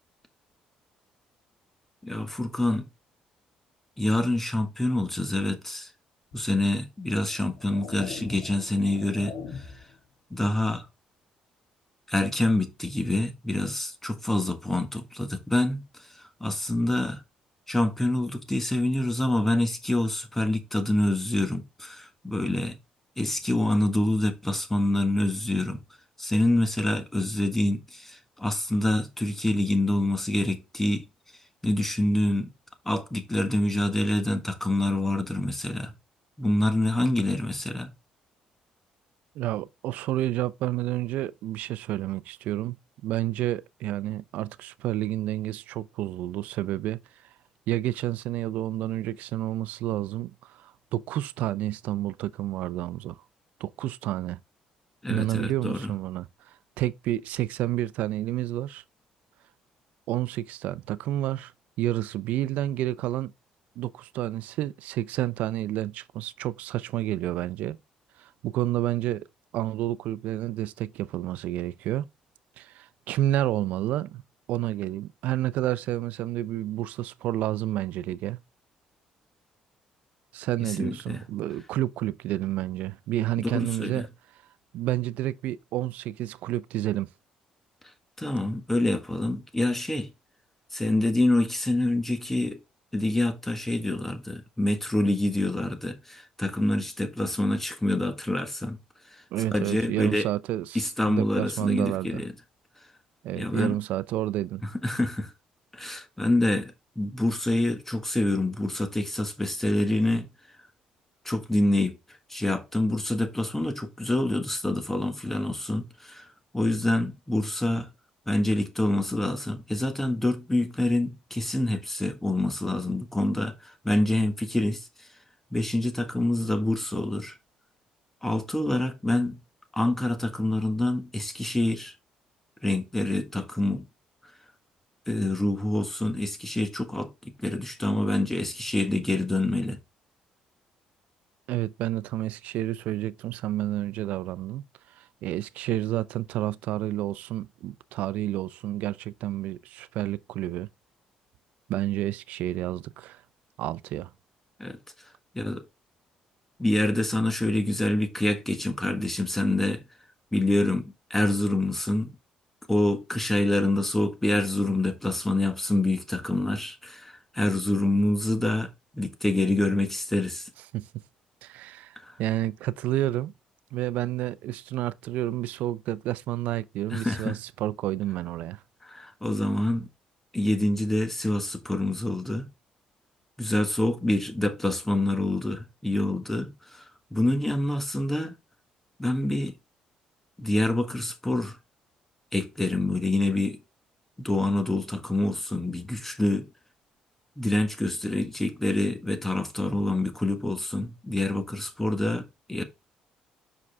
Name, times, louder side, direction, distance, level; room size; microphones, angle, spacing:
voice 1, 2.0-2.9 4.0-5.9 6.3-9.7 10.3-10.9 12.1-15.8 16.2-17.2 17.7-22.8 23.2-25.8 26.2-31.0 31.6-32.5 32.8-35.9 36.4-37.9 55.0-55.9 80.7-81.2 83.4-84.1 88.2-90.1 90.7-92.6 92.9-98.8 99.1-99.2 99.5-100.3 100.7-102.3 103.4-103.8 104.8-105.3 105.7-110.3 111.2-111.9 112.3-116.3 116.5-117.9 118.3-124.9 125.5-127.4 128.2-129.4 129.7-131.9 132.6-133.8 135.1-139.8 154.6-154.8 155.3-155.6 156.6-159.8 160.3-162.1 162.7-170.5 172.0-172.1 176.9-177.4 178.8-179.9 180.3-182.5 183.4-186.9 187.1-188.3 189.0-189.5 190.4-191.6 192.3-193.6 194.2-196.5 197.4-202.6, left 1 dB, 10° left, 1.4 m, -26 dB
sound 1, 6.3-6.5 7.2-10.0, left 6 dB, 75° left, 2.0 m, -41 dB
voice 2, 39.4-42.8 43.0-47.0 47.7-53.2 53.6-54.4 55.1-58.8 60.1-61.5 61.8-63.3 63.8-67.8 68.2-69.2 69.5-72.1 72.6-74.2 74.5-78.4 80.3-84.0 84.7-87.1 99.3-102.2 103.2-104.6 141.5-144.6 144.9-150.7 151.7-153.2 153.6-154.1 170.7-170.9 171.4-173.3 173.7-178.6, right 14 dB, 80° right, 0.4 m, -30 dB
6.1 x 4.8 x 3.5 m
cardioid pair, 95°, 3 cm